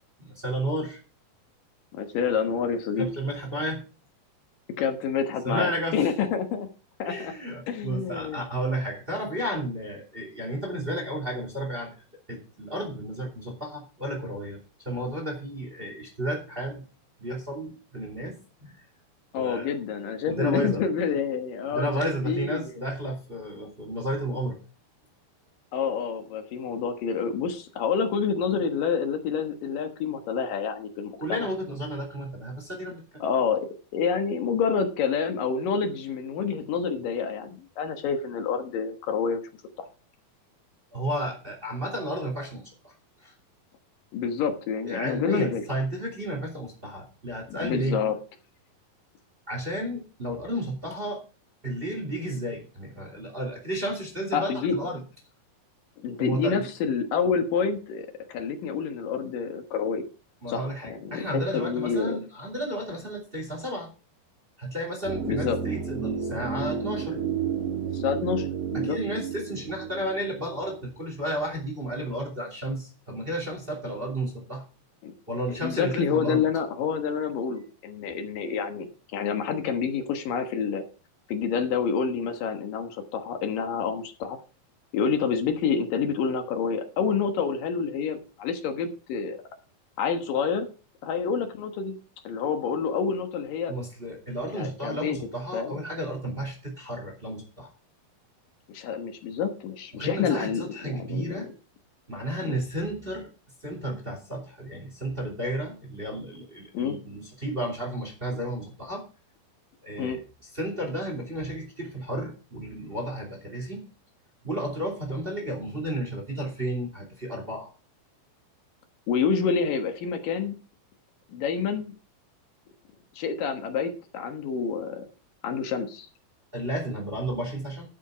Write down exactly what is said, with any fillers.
مساء الأنوار. مساء الأنوار يا كابتن صديقي. مدحت معايا. كابتن مدحت سامعني معاك. يا كابتن؟ بص ه- هقول لك حاجة، تعرف إيه عن، يعني أنت بالنسبة لك أول حاجة مش تعرف إيه عن الأرض بالنسبة لك مسطحة ولا كروية؟ عشان الموضوع ده فيه اشتداد حاد بيحصل بين الناس، اه جدا، انا شايف والدنيا ان بايظة. اه الدنيا بايظة، شايف ده في في ناس داخلة في في نظرية المؤامرة. اه اه بقى في موضوع كبير أوي. بص هقول لك وجهة نظري الل- التي لا لا قيمة لها يعني في كلنا المجتمع. وجهة نظرنا لا قيمة لها، بس أدينا بنتكلم. اه يعني مجرد كلام او نولج من وجهة نظري ضيقة، يعني انا شايف ان الارض كروية مش مسطحة. هو عامة الأرض ما ينفعش تبقى مسطحة. بالظبط، يعني ده علميا اللي ساينتفكلي ما ينفعش تبقى مسطحة، ليه هتسألني ليه؟ بالظبط. عشان لو الارض مسطحه الليل بيجي ازاي؟ يعني ال- اكيد الشمس مش هتنزل اه بقى تحت دي الارض. طب دي, ما هو دي ده، نفس الاول بوينت خلتني اقول ان الارض كروية. ما هقول لك صح، حاجه، يعني احنا عندنا الحتة دلوقتي دي. مثلا عندنا دلوقتي مثلا let's say الساعه سبعة، هتلاقي مثلا في اليونايتد بالظبط، ستيتس الساعه اتناشر. الساعة اتناشر اكيد بالظبط. اليونايتد ستيتس مش الناحيه التانيه بقى نقلب بقى الارض كل شويه واحد يجي مقلب الارض على الشمس، طب ما كده الشمس ثابته لو الارض مسطحه، ولا الشمس نزلت اكزاكتلي، من هو ده اللي الارض. انا هو ده اللي انا بقوله، ان ان يعني يعني لما حد كان بيجي يخش معايا في ال- في الجدال ده ويقول لي مثلا انها مسطحه، انها اه مسطحه، يقول لي طب اثبت لي انت ليه بتقول انها كرويه. اول نقطه اقولها له اللي هي معلش، لو جبت عيل صغير هيقول لك النقطه دي، اللي هو بقول له اول نقطه اللي ما هي اصل الارض مسطحه، لو كبيزك، مسطحه اول فاهم؟ حاجه الارض ما ينفعش تتحرك لو مسطحه، مش ه- مش بالظبط، مش مش وهي احنا اللي مساحه هن سطح يعني. كبيره، معناها ان السنتر السنتر بتاع السطح، يعني سنتر الدايره اللي هي ال- ال- ال- مم. المستطيل بقى، مش عارف هم شكلها ازاي ولا مسطحه. آه، مم. السنتر ده هيبقى فيه مشاكل كتير في الحر والوضع هيبقى كارثي، والاطراف هتبقى متلجه، المفروض ان مش هيبقى فيه طرفين، هيبقى فيه اربعه. ويوجوالي هيبقى في مكان دايما، شئت ام ابيت، عنده عنده شمس. لازم هيبقى عنده اربعة وعشرين سيشن.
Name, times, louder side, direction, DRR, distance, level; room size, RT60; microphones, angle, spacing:
voice 1, 0.2-1.0 3.0-3.8 5.4-6.1 7.0-11.9 12.3-14.6 14.8-16.8 17.2-18.7 19.3-19.8 20.2-20.8 21.7-24.6 31.2-33.0 40.9-42.9 43.2-43.3 44.8-48.0 49.5-51.2 51.6-55.0 56.2-56.7 60.4-63.9 64.6-67.2 68.7-74.6 75.3-76.4 93.7-97.7 99.9-101.5 102.1-103.3 103.6-109.0 109.8-110.2 110.5-113.8 114.4-117.7 126.5-127.9, right 1 dB, 15° right, 3 dB, 2.4 m, -32 dB
voice 2, 1.9-3.1 4.8-6.7 7.0-7.3 7.7-8.4 19.3-22.7 23.6-23.7 25.7-31.5 33.2-39.4 39.8-39.9 44.1-45.6 47.5-48.2 54.3-54.8 56.0-60.1 60.5-62.2 65.3-65.6 67.9-68.5 68.7-69.0 75.0-75.1 75.5-78.9 79.1-80.8 81.3-84.4 84.9-89.4 90.0-90.7 91.0-92.0 92.2-93.7 94.5-95.2 95.5-95.8 98.7-101.5 102.4-102.6 106.7-107.0 110.0-110.2 119.1-120.5 121.3-121.9 123.1-125.1 125.4-126.1, left 6 dB, 70° left, 7 dB, 2.8 m, -28 dB
sound 1, 65.0-71.1 71.3-71.4, right 7 dB, 45° right, 2.2 m, -32 dB
11.5 x 8.6 x 5.0 m, 0.35 s
omnidirectional pair, 4.2 m